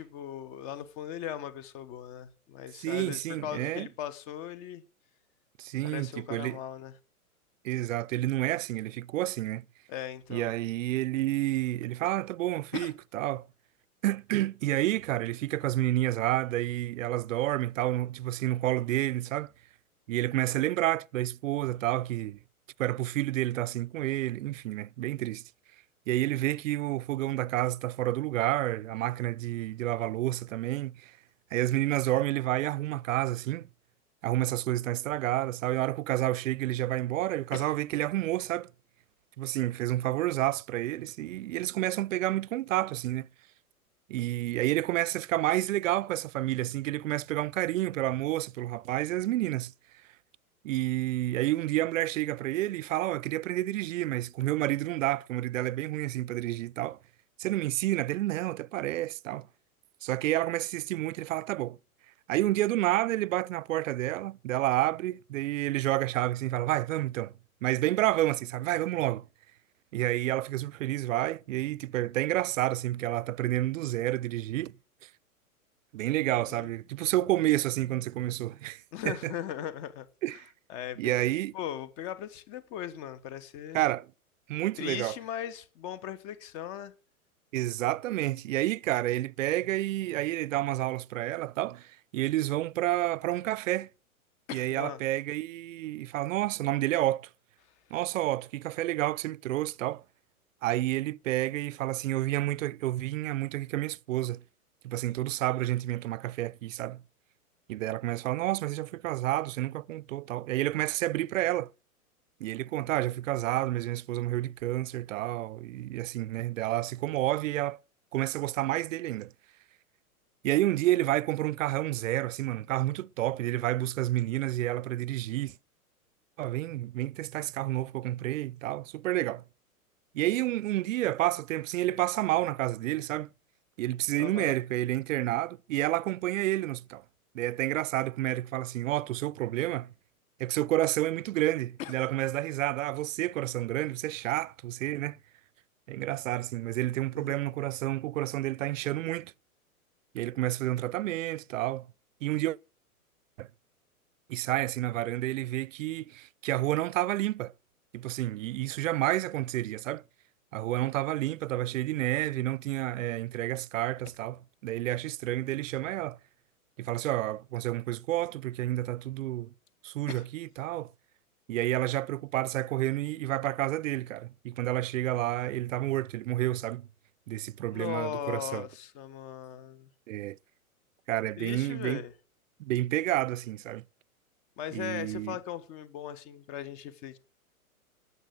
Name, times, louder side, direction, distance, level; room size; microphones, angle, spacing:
voice 1, 0.0-4.8 5.8-6.9 9.9-10.5 12.7-12.9 20.4-20.7 37.5-37.7 76.3-76.7 78.9-80.1 80.7-81.2 81.5-83.8 84.8-86.9 94.5-95.0 134.2-134.6 141.8-141.9 147.2-147.4 170.1-170.3 177.7-179.9 181.4-182.1 184.6-187.2, left 10 dB, 35° left, 1.2 m, -38 dB
voice 2, 2.8-3.9 5.6-6.6 7.6-9.6 10.3-13.5 14.0-19.5 20.1-22.4 22.8-25.4 26.1-31.1 31.5-33.7 34.2-38.7 39.4-43.3 44.1-49.7 50.6-57.0 57.4-59.5 60.0-61.8 62.3-67.3 67.6-69.2 69.9-74.7 75.0-75.1 75.9-79.3 80.2-80.5 81.0-81.5 83.7-84.1 84.5-85.2 87.5-93.9 94.5-97.3 97.9-100.0 100.6-104.4 104.8-107.0 107.7-111.7 112.4-117.8 118.1-119.3 120.4-125.5 126.4-129.4 130.1-133.3 133.8-137.0 137.3-139.9 140.4-145.2 145.9-149.3 150.1-151.9 152.2-152.6 153.4-153.5 154.3-157.5 157.9-160.0 160.5-166.2 166.8-169.5 169.8-170.9 171.5-176.9 177.3-178.7 180.1-180.4 181.1-182.0 182.6-183.8 184.7-185.4, right 15 dB, 60° right, 0.5 m, -30 dB
11.5 x 8.2 x 7.8 m
hypercardioid pair, 120°, 44 cm